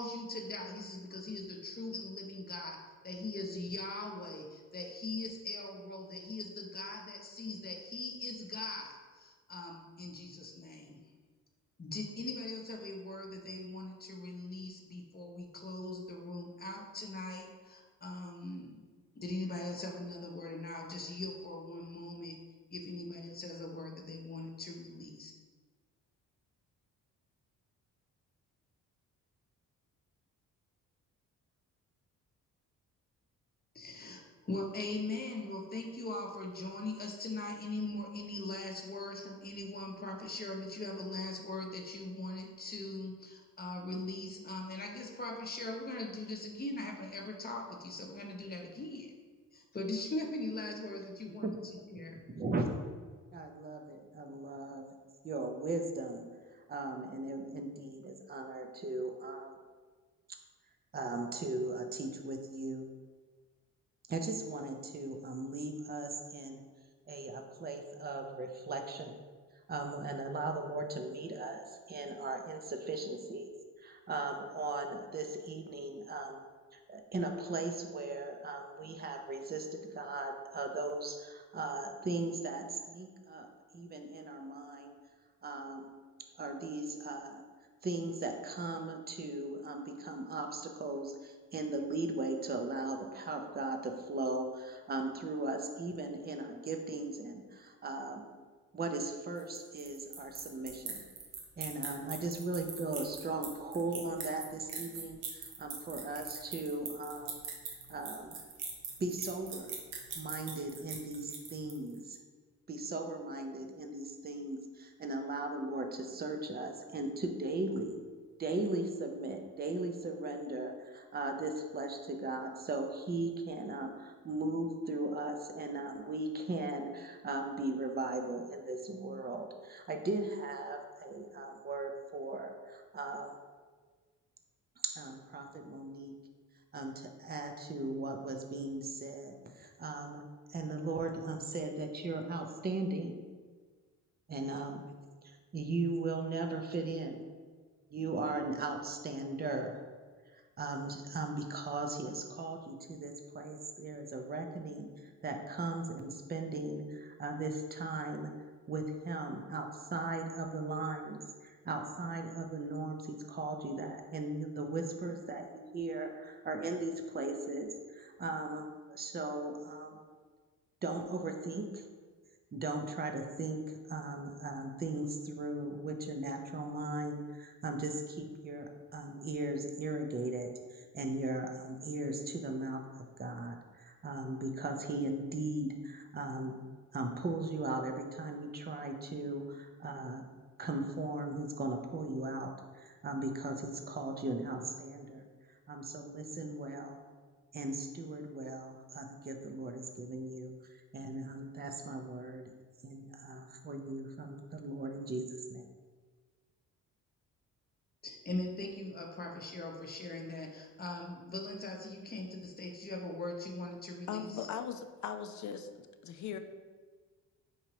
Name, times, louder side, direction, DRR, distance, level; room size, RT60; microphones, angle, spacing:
voice 1, 0.0-2.8 3.0-11.0 11.8-18.8 19.2-22.4 22.7-25.3 33.7-49.1 49.5-52.2 208.0-214.5, left 2 dB, 25° left, 2 dB, 0.8 m, -41 dB
voice 2, 52.3-52.7 53.3-54.8 55.2-56.3 56.7-59.5 60.9-62.9 64.1-66.6 67.1-69.2 69.7-73.5 73.8-76.4 76.7-83.5 83.7-84.9 85.4-85.9 86.4-87.4 87.8-98.2 98.7-101.0 101.6-107.4 107.9-108.3 109.0-109.7 110.1-112.2 112.7-118.0 118.4-133.4 135.0-136.1 136.7-140.2 140.5-143.2 144.3-144.8 145.2-147.2 147.9-149.8 150.6-154.9 155.2-158.3 158.7-170.0 170.8-171.8 172.5-182.8 183.2-186.6 186.9-190.2 190.6-195.2 195.7-197.0 197.5-200.5 200.9-202.4 202.8-205.6, right 2 dB, 25° right, 5 dB, 0.6 m, -38 dB
sound 1, 99.4-112.0, right 5 dB, 80° right, 0.8 m, -42 dB
voice 3, 214.1-216.4, left 8 dB, 50° left, 9 dB, 0.4 m, -40 dB
4.7 x 2.8 x 2.9 m, 1.4 s
supercardioid pair, 55°, 38 cm